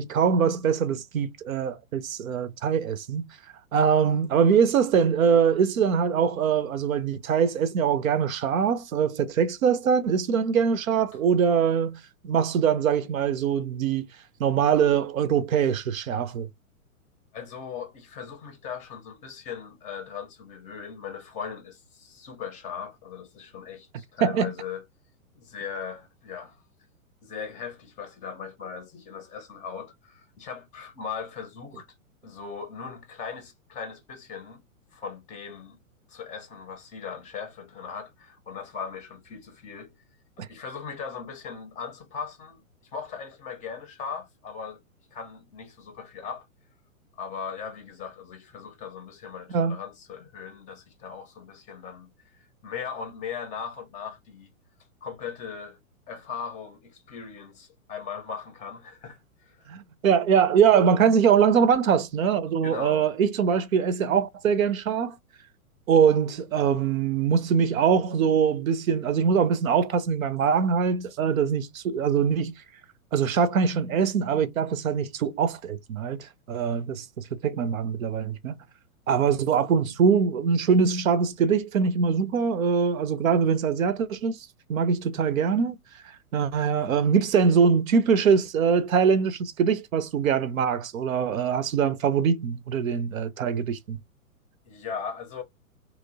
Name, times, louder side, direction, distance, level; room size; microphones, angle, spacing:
voice 1, 0.0-3.3 3.7-14.1 14.4-16.5 24.2-24.5 40.4-40.5 49.5-49.7 59.7-65.2 65.9-72.5 73.1-78.6 79.1-85.8 86.0-94.0, right 6 dB, 70° right, 0.7 m, -23 dB
voice 2, 17.3-24.8 25.3-26.6 27.2-31.9 32.2-34.6 34.9-35.8 36.1-40.0 40.5-44.8 45.1-46.5 47.2-52.1 52.6-54.5 55.0-55.8 56.1-59.7 62.6-63.1 94.7-95.4, left 6 dB, 15° left, 0.6 m, -38 dB
3.0 x 2.0 x 3.9 m
hypercardioid pair, 120°, 43 cm